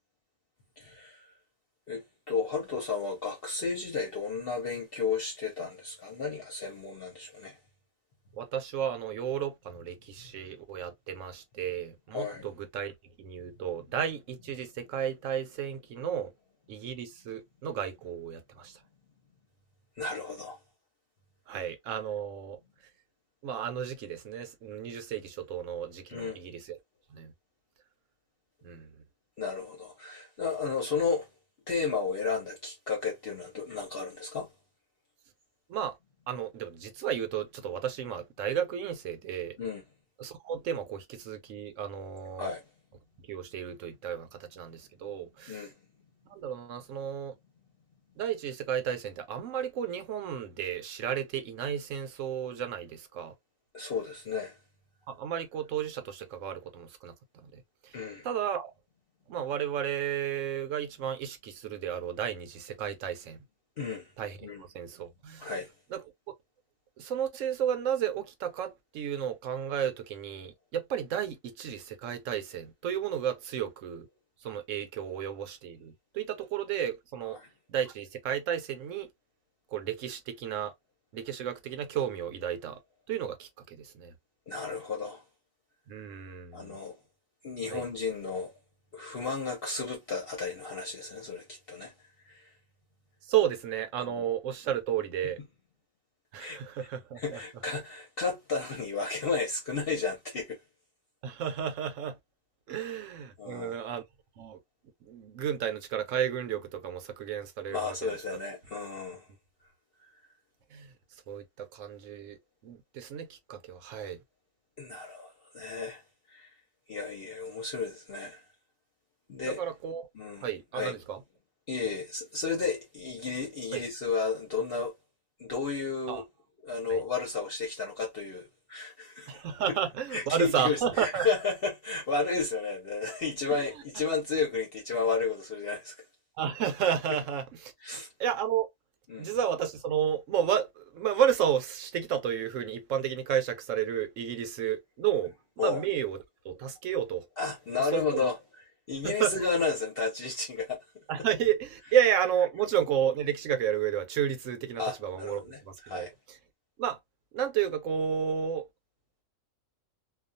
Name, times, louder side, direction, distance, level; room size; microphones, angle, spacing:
voice 1, 0.8-1.3 1.9-7.6 12.1-12.5 20.0-20.6 26.1-26.4 29.4-31.3 31.7-34.5 39.6-39.8 42.4-42.6 45.5-45.7 53.7-54.6 57.9-58.3 63.8-64.1 64.4-64.6 65.4-65.7 77.3-77.5 84.5-85.2 86.5-86.9 87.4-88.5 88.9-91.9 92.2-92.5 94.2-94.3 95.2-95.3 96.4-96.6 97.2-100.6 102.7-102.8 103.4-103.8 107.7-109.3 114.8-116.0 116.3-116.5 116.9-118.4 119.3-119.6 120.1-120.5 120.7-121.0 121.7-124.9 125.4-126.2 126.6-129.4 129.7-129.8 130.1-136.0 137.8-138.1 139.1-139.3 145.6-145.8 147.4-148.4 148.9-150.8 154.8-156.1, left 4 dB, 50° left, 0.9 m, -33 dB
voice 2, 8.4-16.3 16.7-18.8 21.5-22.6 23.4-26.8 27.1-27.3 28.6-28.9 35.7-36.0 36.3-39.6 40.2-42.5 43.3-45.7 46.3-47.3 48.2-53.3 55.1-57.1 57.5-57.9 58.2-58.7 59.3-63.4 64.2-64.4 64.7-65.5 65.9-66.0 67.0-74.1 74.4-77.4 77.7-79.1 79.7-80.7 81.1-82.8 83.1-84.1 85.9-86.8 87.7-87.8 93.3-95.4 96.3-97.4 101.2-102.2 102.7-104.0 104.4-104.6 105.0-108.2 110.7-110.9 111.3-112.4 112.6-114.2 119.4-120.0 120.4-121.2 123.7-123.8 126.1-126.2 126.9-127.0 129.3-131.3 133.5-133.6 136.4-138.7 139.2-146.2 146.4-147.3 147.9-148.3 149.0-149.3 151.1-155.5 155.9-156.1 156.8-157.0 157.3-158.7, right 9 dB, 75° right, 1.0 m, -32 dB
2.4 x 2.3 x 2.5 m
omnidirectional pair, 1.4 m